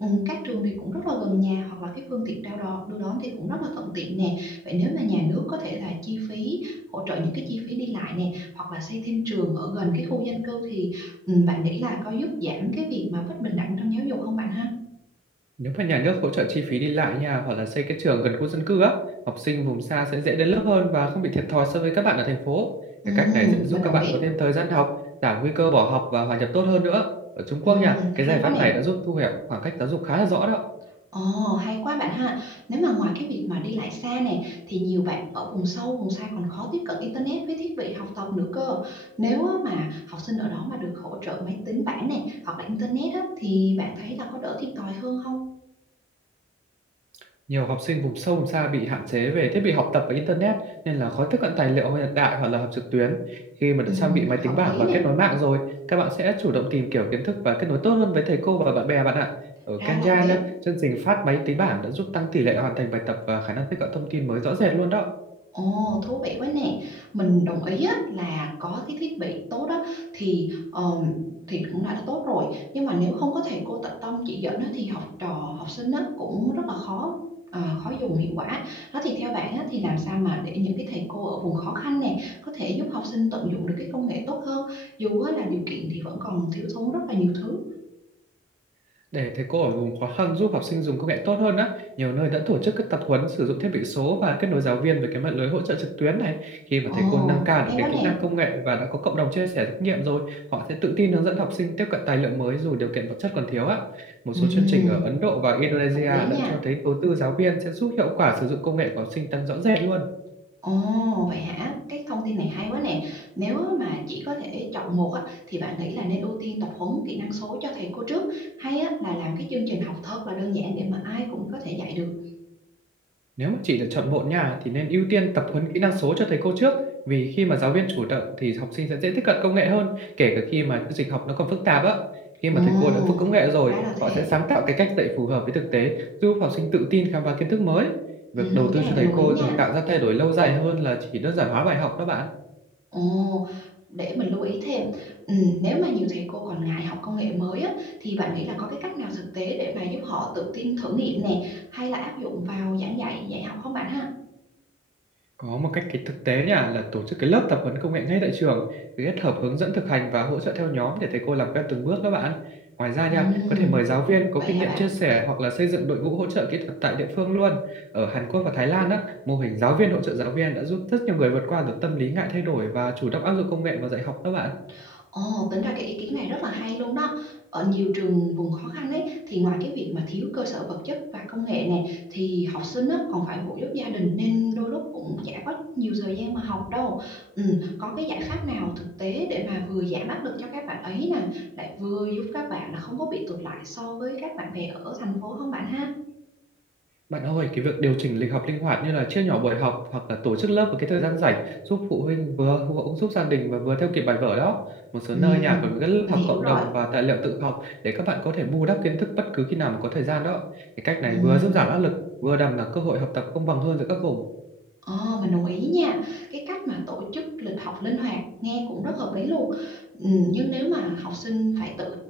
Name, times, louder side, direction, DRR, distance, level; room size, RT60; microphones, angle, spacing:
voice 1, 0.0-14.7 23.0-24.1 27.6-28.7 31.1-45.4 53.9-55.0 59.8-60.4 65.5-71.1 71.5-77.1 77.5-87.6 96.9-98.1 104.3-105.0 106.1-106.5 110.6-122.1 132.5-133.2 133.6-134.2 138.4-139.5 142.9-154.0 163.1-163.7 164.4-164.8 174.7-195.9 205.1-205.7 206.1-206.6 211.0-211.6 214.9-222.0, equal, 20° right, -2 dB, 1.3 m, -27 dB
voice 2, 15.6-18.9 19.3-22.7 23.2-24.9 25.2-27.1 27.4-30.6 47.5-55.6 55.9-59.3 59.7-60.4 60.7-65.1 89.1-110.1 123.4-126.7 127.1-132.0 132.4-133.7 134.0-137.9 138.3-142.3 155.4-174.5 197.1-211.9 212.2-214.2, right 3 dB, 40° right, 6 dB, 0.3 m, -23 dB
6.4 x 5.9 x 2.5 m, 0.90 s
head